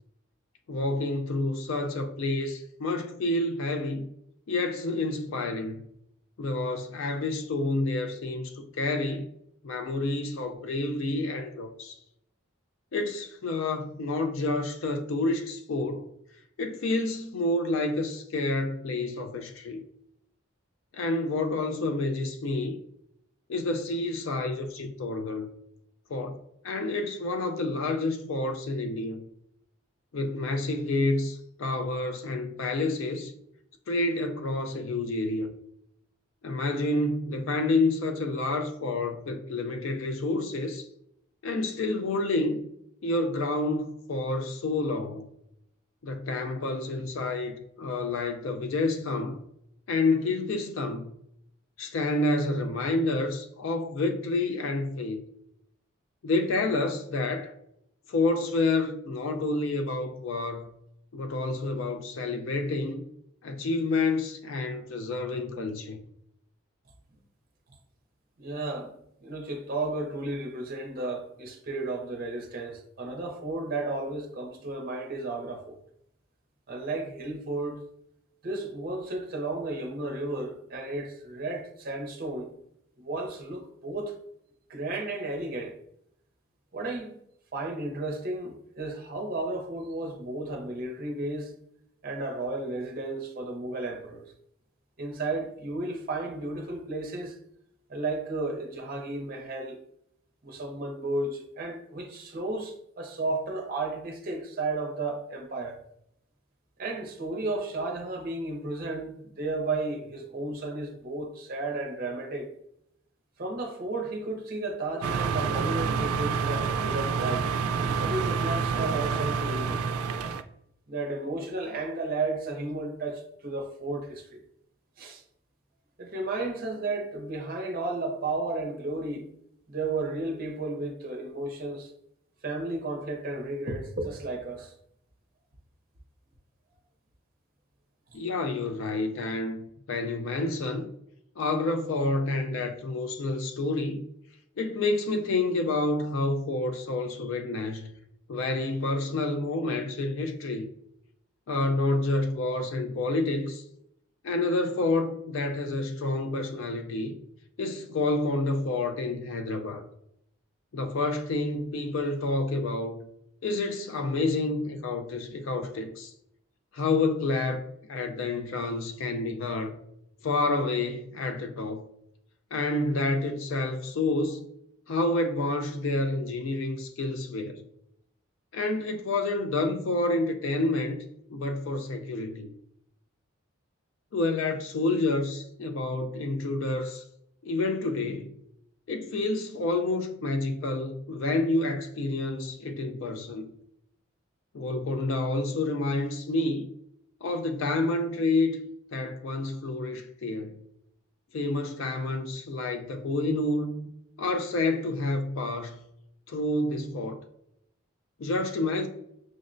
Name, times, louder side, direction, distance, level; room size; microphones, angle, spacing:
voice 1, 0.7-4.0 4.5-5.8 6.4-9.3 9.6-12.0 12.9-16.1 16.6-19.8 20.9-22.8 23.5-25.5 26.1-26.4 26.6-29.2 30.1-33.3 33.9-35.5 36.4-40.9 41.4-42.7 43.0-45.2 46.0-49.4 49.9-51.1 51.8-55.2 56.2-57.5 58.1-60.7 61.1-63.0 63.4-66.0 138.1-140.9 141.4-144.1 144.6-147.9 148.3-150.7 151.5-153.6 154.2-157.1 157.6-159.8 160.7-163.0 163.4-166.1 166.7-167.6 167.9-169.7 170.2-171.8 172.5-174.5 174.9-177.6 178.5-181.0 181.3-182.5 184.1-187.0 187.4-188.3 188.9-193.5 194.5-196.7 197.2-198.6 198.9-200.5 201.3-203.9 204.2-205.8 206.3-207.2 208.2-208.9, left 2 dB, 65° left, 0.4 m, -29 dB
voice 2, 68.4-68.9 69.2-75.8 76.7-77.8 78.4-82.5 83.0-84.2 84.7-85.7 86.7-87.2 87.5-91.5 92.0-94.2 95.0-97.4 97.9-99.8 100.4-105.8 106.8-112.5 113.4-117.5 118.0-119.9 120.9-124.4 125.0-125.2 126.0-129.3 129.7-131.9 132.4-134.7, right 2 dB, 40° right, 0.6 m, -33 dB
sound 1, 115.0-120.4, right 6 dB, 90° right, 0.3 m, -28 dB
6.1 x 2.1 x 2.5 m
head